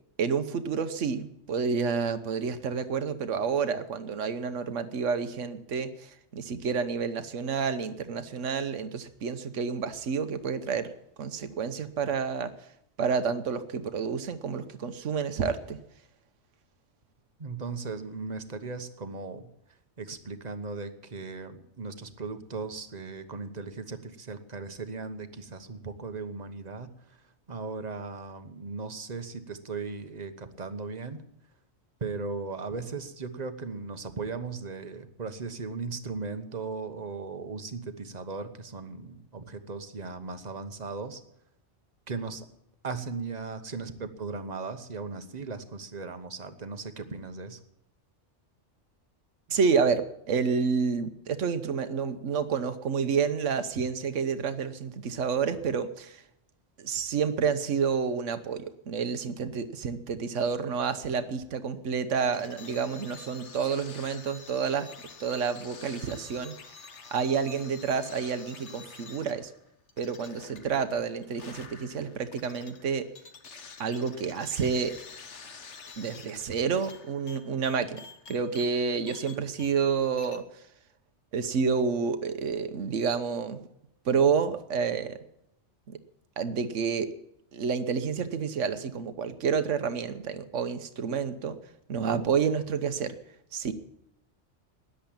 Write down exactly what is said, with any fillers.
En un futuro sí, podría, podría estar de acuerdo, pero ahora, cuando no hay una normativa vigente, ni siquiera a nivel nacional ni internacional, entonces pienso que hay un vacío que puede traer consecuencias para, para tanto los que producen como los que consumen esa arte. Entonces, me estarías como explicando de que nuestros productos eh, con inteligencia artificial carecerían de quizás un poco de humanidad. Ahora, no sé si te estoy eh, captando bien, pero a veces yo creo que nos apoyamos de, por así decir, un instrumento o un sintetizador, que son objetos ya más avanzados, que nos hacen ya acciones preprogramadas y aún así las consideramos arte. No sé qué opinas de eso. Sí, a ver, el, estos instrumentos, no, no conozco muy bien la ciencia que hay detrás de los sintetizadores, pero siempre han sido un apoyo. El sinteti- sintetizador no hace la pista completa, no- digamos, no son todos los instrumentos, toda la, toda la vocalización. Hay alguien detrás, hay alguien que configura eso. Pero cuando se trata de la inteligencia artificial es prácticamente algo que hace desde cero un- una máquina. Creo que yo siempre he sido he sido, eh, digamos, pro eh, de que la inteligencia artificial, así como cualquier otra herramienta o instrumento, nos apoye en nuestro quehacer. Sí,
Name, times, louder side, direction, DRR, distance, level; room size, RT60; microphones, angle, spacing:
voice 1, 0.2-10.9 11.2-12.5 13.0-15.8 49.5-56.2 56.8-64.9 65.2-66.6 67.1-69.5 70.0-73.1 73.8-74.9 76.0-78.0 78.3-80.4 81.3-83.6 84.0-85.1 85.9-86.0 86.4-87.1 87.5-91.6 91.9-93.2 93.5-93.7, right 6 dB, 80° right, 10 dB, 1.3 m, -29 dB
voice 2, 17.4-19.5 20.0-27.2 27.5-31.2 32.0-41.2 42.1-42.5 42.8-47.6, right 4 dB, 35° right, 9 dB, 1.2 m, -37 dB
sound 1, 62.3-79.9 80.2-80.4, left 5 dB, 70° left, 1.6 m, -48 dB
14.0 x 10.0 x 8.7 m, 0.80 s
omnidirectional pair, 1.3 m